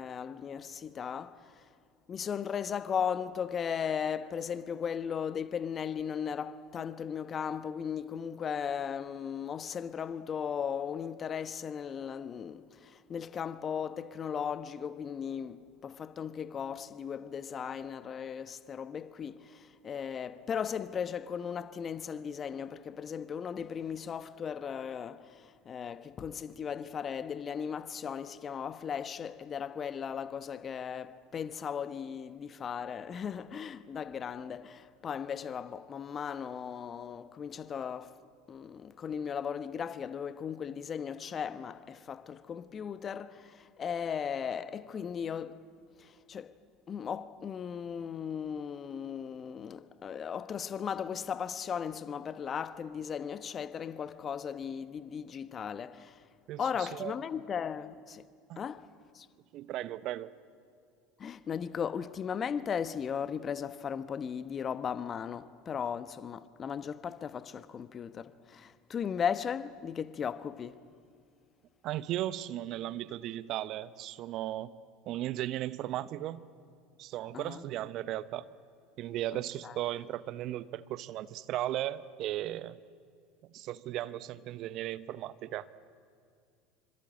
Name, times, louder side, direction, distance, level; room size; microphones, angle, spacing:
voice 1, 0.0-1.6 2.1-38.2 38.5-45.6 46.0-46.5 46.9-56.2 56.6-58.2 58.6-58.9 59.1-59.3 61.2-70.8 77.3-77.6 79.3-79.7, left 7 dB, 35° left, 1.1 m, -37 dB
voice 2, 56.5-57.1 58.5-58.6 59.5-60.3 71.8-74.7 75.1-76.5 77.0-78.5 79.0-82.8 83.5-85.8, right 13 dB, 50° right, 0.9 m, -36 dB
26.5 x 25.5 x 8.8 m
figure-of-eight pair, 70°, 0 cm